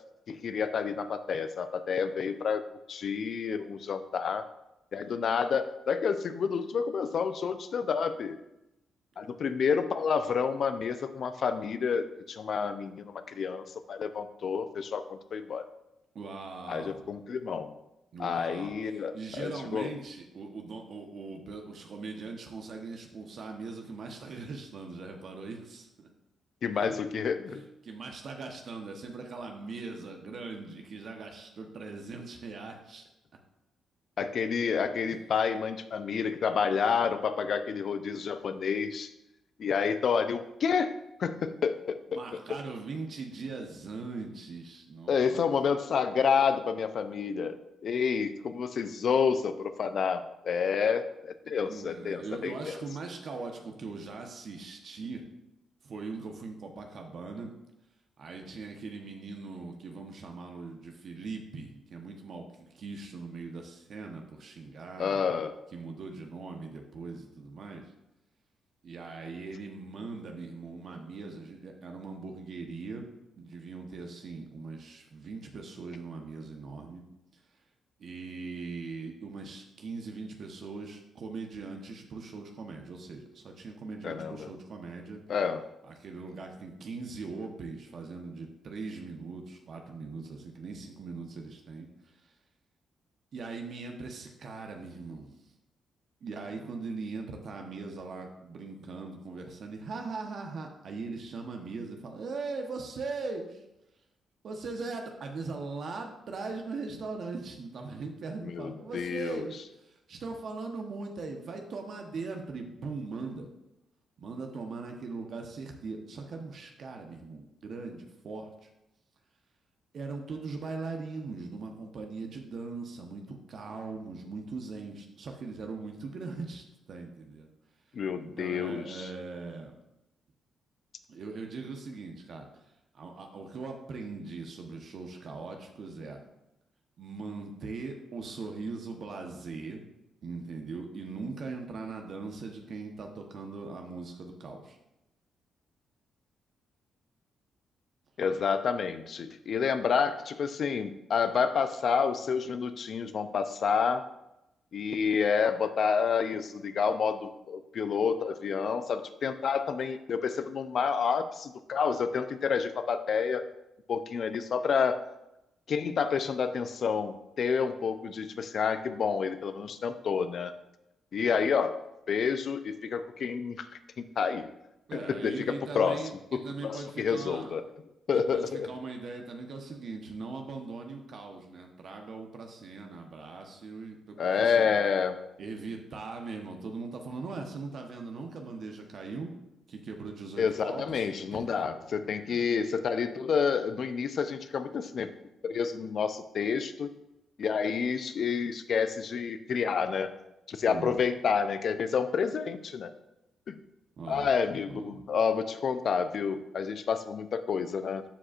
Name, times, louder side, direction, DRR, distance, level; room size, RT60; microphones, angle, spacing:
voice 1, 0.3-4.5 4.9-8.4 9.2-15.6 16.7-17.7 18.2-19.9 26.6-27.7 34.2-39.1 39.6-42.4 45.1-52.7 65.0-65.5 84.0-84.5 85.3-85.6 108.4-109.5 127.9-129.1 148.2-154.0 154.7-163.5 163.9-165.0 165.7-170.5 171.1-171.8 172.1-173.7 174.2-174.5 174.9-177.6 178.1-178.7 184.2-185.2 190.4-195.1 195.4-196.9 197.4-200.1 200.5-202.9 203.5-203.6 204.1-208.0, left 6 dB, 60° left, 11 dB, 0.5 m, -29 dB
voice 2, 16.1-17.1 18.1-18.7 19.1-26.1 26.8-26.9 27.5-33.0 42.1-45.4 51.4-55.2 55.8-57.5 58.2-65.2 65.7-67.9 68.8-73.1 73.4-77.0 78.0-85.2 85.9-92.3 93.3-95.4 96.2-103.6 104.4-113.5 114.2-118.7 119.9-127.5 128.1-129.8 131.1-132.5 132.9-136.2 137.0-139.8 140.2-144.8 174.9-177.5 178.1-184.7 185.4-189.3 189.7-191.7 192.3-192.4 200.7-201.0 204.0-204.3 204.7-205.0, right 4 dB, 60° right, 3 dB, 1.0 m, -40 dB
12.5 x 4.9 x 2.5 m, 0.90 s
hypercardioid pair, 45°, 0 cm